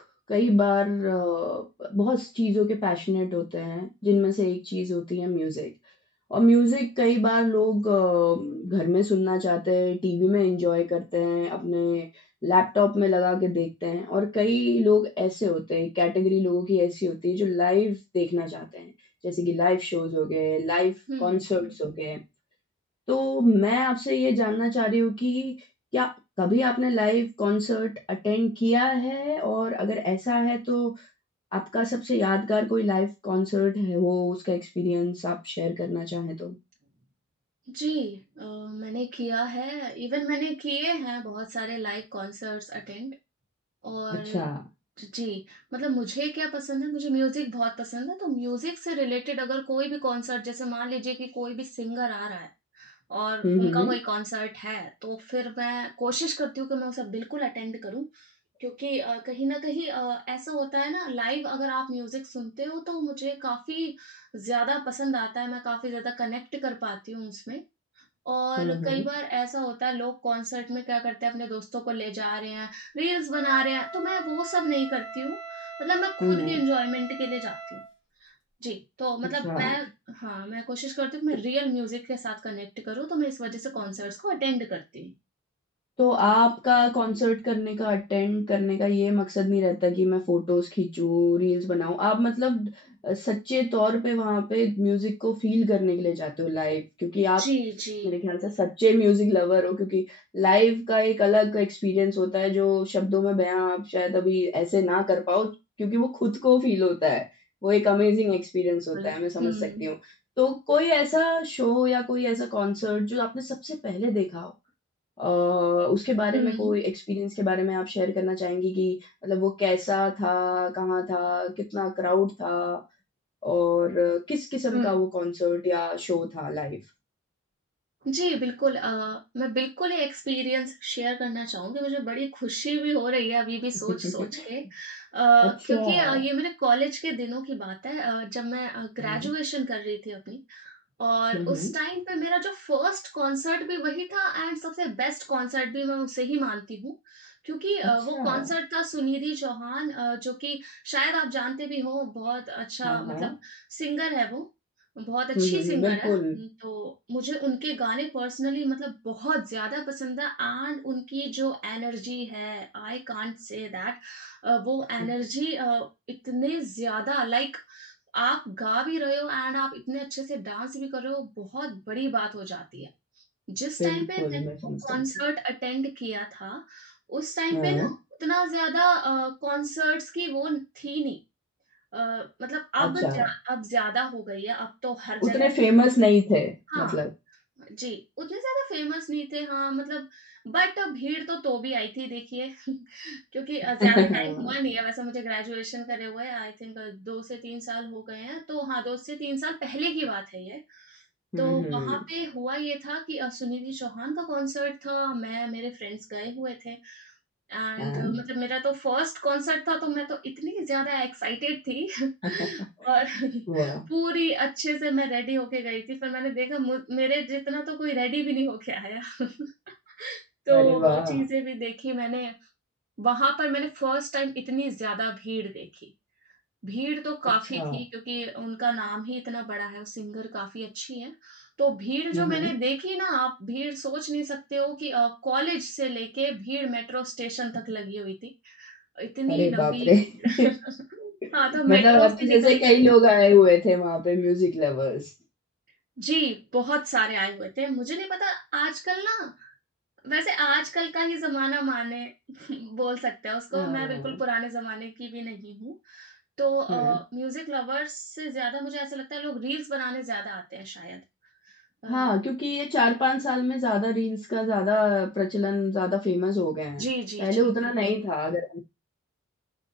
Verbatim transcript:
कई बार अ, बहुत स चीज़ों के पैशनेट होते हैं, जिनमें से एक चीज़ होती है म्यूज़िक। और म्यूज़िक कई बार लोग अ, घर में सुनना चाहते हैं, टीवी में एन्जॉय करते हैं, अपने लैपटॉप में लगा के देखते हैं और कई लोग ऐसे होते हैं, कैटेगरी लोगों की ऐसी होती है जो लाइव देखना चाहते हैं। जैसे कि लाइव शोज़ हो गए, लाइव हुँ, हुँ, हुँ। कॉन्सर्ट्स हो गए। तो मैं आपसे ये जानना चाह रही हूँ कि क्या कभी आपने लाइव कॉन्सर्ट अटेंड किया है? और अगर ऐसा है तो आपका सबसे यादगार कोई लाइव कॉन्सर्ट है हो, उसका एक्सपीरियंस आप शेयर करना चाहें तो? जी अ, मैंने किया है, इवन मैंने किए हैं बहुत सारे लाइव कॉन्सर्ट्स अटेंड। और अच्छा, जी, मतलब मुझे क्या पसंद है, मुझे म्यूज़िक बहुत पसंद है, तो म्यूज़िक से रिलेटेड अगर कोई भी कॉन्सर्ट, जैसे मान लीजिए कि कोई भी सिंगर आ रहा है और हुँ, हुँ, उनका हुँ। कोई कॉन्सर्ट है, तो फिर मैं कोशिश करती हूँ कि मैं उसे बिल्कुल अटेंड करूँ। क्योंकि अ, कहीं न कहीं अ, ऐसा होता है ना, लाइव अगर आप म्यूज़िक सुनते हो तो मुझे काफ़ी ज़्यादा पसंद आता है, मैं काफ़ी ज़्यादा कनेक्ट कर पाती हूँ उसमें। और हाँ, कई हाँ। बार ऐसा होता है, लोग कॉन्सर्ट में क्या करते हैं, अपने दोस्तों को ले जा रहे हैं, रील्स बना रहे हैं, तो मैं वो सब नहीं करती हूँ। मतलब मैं हुँ, खुद के हुँ। एन्जॉयमेंट के लिए जाती हूँ। जी, तो मतलब अच्छा, मैं हाँ, मैं कोशिश करती हूँ कि मैं रियल म्यूज़िक के साथ कनेक्ट करूँ, तो मैं इस वज़ह से कॉन्सर्ट्स को अटेंड करती हूँ। तो आपका कॉन्सर्ट करने का, अटेंड करने का ये मकसद नहीं रहता कि मैं फ़ोटोज़ खींचूँ, रील्स बनाऊँ। आप मतलब अ, सच्चे तौर पे वहाँ पे म्यूज़िक को फ़ील करने के लिए जाते हो लाइव, क्योंकि आप जी, जी। मेरे ख़्याल से सच्चे म्यूज़िक लवर हो, क्योंकि लाइव का एक अलग एक्सपीरियंस होता है जो शब्दों में बयाँ आप शायद अभी ऐसे ना कर पाओ, क्योंकि वो खुद को फ़ील होता है। वो एक अमेज़िंग एक्सपीरियंस होता बिल है, मैं समझ सकती हुँ। हूँ। तो कोई ऐसा शो या कोई ऐसा कॉन्सर्ट जो आपने सबसे पहले देखा हो? अ, उसके बारे में हुँ। कोई एक्सपीरियंस के बारे में आप शेयर करना चाहेंगी कि मतलब वो कैसा था? कहाँ था? कितना क्राउड था? और किस किस्म का हुँ। वो कॉन्सर्ट या शो था लाइव? जी, बिल्कुल अ, मैं बिल्कुल ये एक्सपीरियंस शेयर करना चाहूँगी। मुझे बड़ी खुशी भी हो रही है अभी भी सोच-सोच के। अ, अच्छा। क्योंकि अ, ये मेरे कॉलेज के दिनों की बात है, अ, जब मैं अ, हुँ। ग्रेजुएशन कर रही थी अपनी। और हुँ, उस हुँ। टाइम पे मेरा जो फर्स्ट कॉन्सर्ट भी वही था एंड सबसे बेस्ट कॉन्सर्ट भी मैं उसे ही मानती हूँ। क्योंकि अ, वो अच्छा। कॉन्सर्ट था सुनिधि चौहान, अ, जो कि शायद आप जानते भी हो, बहुत हाँ, अच्छा मतलब हाँ। सिंगर है वो, बहुत हुँ, अच्छी हुँ, हुँ, सिंगर है। बिल्कुल। उम, तो मुझे उनके गाने पर्सनली मतलब बहुत ज़्यादा पसंद है एंड उनकी जो एनर्जी है, आई कांट से दैट, अ, वो एनर्जी अ, इतने ज़्यादा लाइक आप गा भी रहे हो एंड आप इतने अच्छे से डांस भी कर रहे हो, बहुत बड़ी बात हो जाती है। जिस टाइम पे बिल्कुल, मैंने मैं वो समझ सकती हूँ। कॉन्सर्ट अटेंड किया था, उस टाइम पे ना हाँ। उतना ज़्यादा अ, कॉन्सर्ट्स की वो न- थी नहीं। अ, मतलब अब अच्छा, जा अब ज़्यादा हो गई है, अब तो हर जगह। उतने फ़ेमस नहीं थे हाँ। मतलब। जी, उतने ज़्यादा फ़ेमस नहीं थे, हाँ, मतलब बट भीड़ तो तो भी आई थी देखिए। क्योंकि अ, ज़्यादा टाइम हुआ नहीं है वैसे मुझे ग्रेजुएशन करे हुए, आई थिंक दो से तीन साल हो गए हैं, तो हाँ, दो से तीन साल पहले की बात है ये। तो हुँ, वहाँ हुँ। पे हुआ ये था कि अ, सुनिधि चौहान का कॉन्सर्ट था, मैं मेरे फ्रेंड्स गए हुए थे एंड हाँ। मतलब मेरा तो फर्स्ट कॉन्सर्ट था, तो मैं तो इतनी ज़्यादा एक्साइटेड थी। और वाह! पूरी अच्छे से मैं रेडी होके गई थी, फिर मैंने देखा मु मेरे जितना तो कोई रेडी भी नहीं होके आया। तो अरे वो वाह! चीज़ें भी देखी मैंने, वहाँ पर मैंने फर्स्ट टाइम इतनी ज़्यादा भीड़ देखी। भीड़ तो काफ़ी अच्छा। थी क्योंकि उनका नाम ही इतना बड़ा है, वो सिंगर काफ़ी अच्छी हैं। तो भीड़ हुँ, जो मैंने हुँ। देखी ना, आप भीड़ सोच नहीं सकते हो कि अ, कॉलेज से लेके भीड़ मेट्रो स्टेशन तक लगी हुई थी। इतनी अरे बाप लंबी रे! भीड़। हाँ, तो मतलब मेट्रो से आपके जैसे निकल के। कई लोग आए हुए थे वहाँ पे म्यूज़िक लवर्स। जी, बहुत सारे आए हुए थे। मुझे नहीं पता आजकल ना, वैसे आजकल का ही ज़माना माने बोल सकते हैं उसको, मैं बिल्कुल हाँ। पुराने ज़माने की भी नहीं हूँ। तो हुँ। अ, म्यूज़िक लवर्स से ज़्यादा मुझे ऐसा लगता है लोग रील्स बनाने ज़्यादा आते हैं शायद। अ, हाँ, क्योंकि ये चार पाँच साल में ज़्यादा रील्स का ज़्यादा प्रचलन, ज़्यादा फ़ेमस हो गए हैं। जी, जी, पहले जी, उतना बिल्कुल। नहीं था अगर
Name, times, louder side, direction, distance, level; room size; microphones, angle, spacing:
voice 1, 0.3-5.7 6.3-12.1 12.4-18.9 19.2-20.9 21.2-22.2 23.1-25.5 25.9-30.9 31.5-36.6 44.3-44.6 53.4-53.9 68.6-69.1 76.2-76.6 79.4-79.7 86.0-92.7 93.0-97.5 98.0-105.5 105.8-107.3 107.6-110.0 110.4-114.5 115.2-119.0 119.2-122.8 123.4-126.8 134.0-134.4 135.4-136.2 139.0-139.3 141.3-141.7 148.1-148.4 152.8-153.3 155.4-156.4 173.8-174.8 177.5-177.9 182.8-183.2 185.2-187.1 193.8-194.5 201.3-202.0 207.8-208.2 212.2-212.3 213.5-213.8 220.5-221.2 227.6-227.8 232.1-232.5 239.3-240.5 241.2-241.4 241.7-245.1 253.5-254.2 256.7-257.0 261.9-266.8 267.2-268.6, left 2 dB, 25° left, 0.8 m, -24 dB
voice 2, 21.1-21.7 37.7-43.2 43.8-44.5 45.0-52.5 52.8-58.3 58.6-67.6 68.3-77.8 78.2-78.3 78.6-85.1 97.4-98.2 108.9-109.1 109.4-109.9 116.3-116.7 124.7-125.0 128.0-154.5 155.0-172.9 173.5-174.4 174.8-177.9 178.2-181.2 181.9-185.5 186.7-187.0 187.7-201.0 201.4-207.1 207.5-219.5 220.0-222.3 223.0-225.9 226.6-239.9 240.2-242.8 246.0-249.5 250.0-261.0 261.8-262.2 266.8-267.3 267.6-268.0, right 3 dB, 45° right, 0.7 m, -29 dB
Wind instrument woodwind instrument, 73.3-77.9, right 4 dB, 65° left, 1.8 m, -40 dB
5.3 x 2.5 x 3.8 m
head